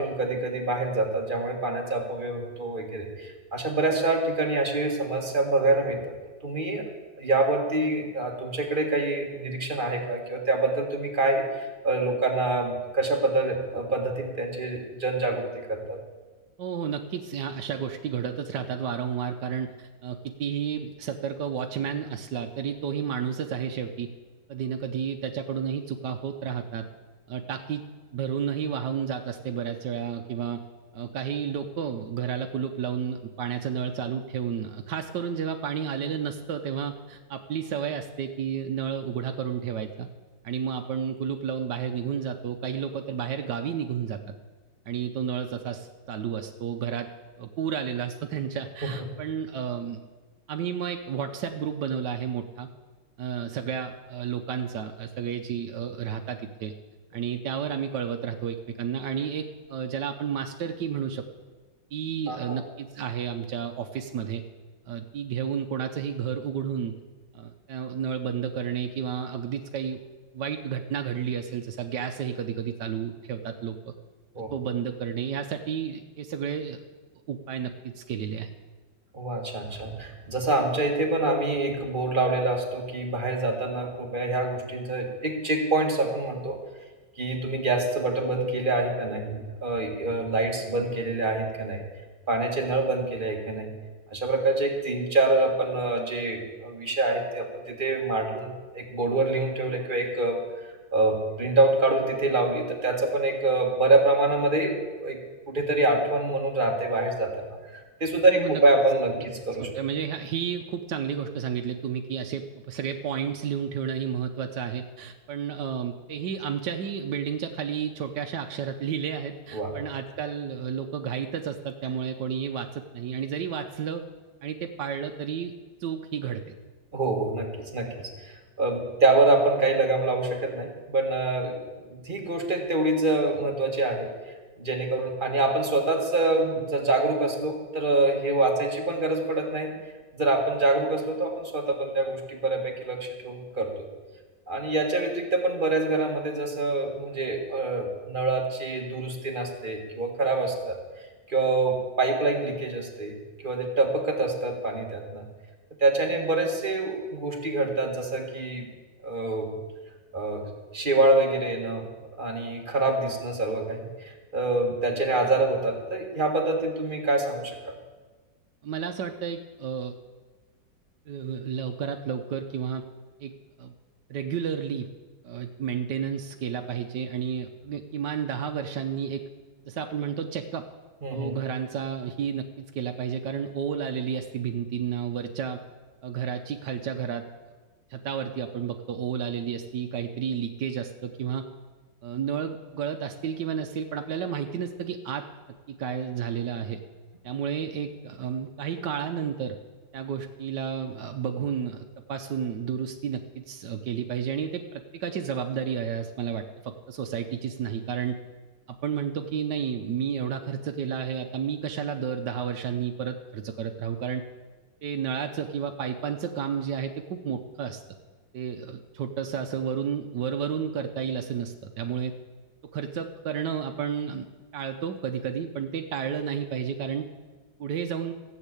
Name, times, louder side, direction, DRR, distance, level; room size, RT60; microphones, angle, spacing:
voice 1, 0.0-6.0 6.4-6.8 7.2-16.0 48.8-48.9 62.3-62.6 74.4-74.5 79.1-86.6 87.2-91.9 92.3-93.7 94.1-105.2 105.5-107.5 108.0-109.7 119.5-119.7 126.9-128.3 128.6-131.6 131.9-134.1 134.6-139.7 140.1-143.9 144.5-150.8 151.3-153.2 153.4-155.2 155.8-158.7 159.0-159.5 160.1-160.4 160.7-161.9 162.2-167.8 181.0-181.4, right 2 dB, 30° right, 1 dB, 1.9 m, -26 dB
voice 2, 16.6-24.1 24.5-26.9 27.3-27.8 28.1-30.6 30.9-40.1 40.4-44.2 44.9-47.1 47.4-50.0 50.5-52.7 53.2-56.7 57.1-61.2 61.9-64.4 64.9-67.0 67.3-70.0 70.3-73.9 74.3-76.8 77.3-78.5 108.3-108.6 109.6-124.0 124.4-125.5 125.8-126.5 168.6-169.9 171.1-172.8 173.2-173.3 173.6-173.7 174.1-174.9 175.2-179.2 179.7-180.7 181.1-185.6 186.0-187.3 187.9-191.5 192.0-195.3 195.7-196.8 197.2-199.6 199.9-208.2 208.7-214.2 214.8-217.8 218.3-222.1 222.7-224.3 224.5-227.1 227.6-228.1, right 8 dB, 75° right, 5 dB, 1.4 m, -31 dB
15.5 x 7.3 x 8.3 m, 1.3 s
omnidirectional pair, 2.0 m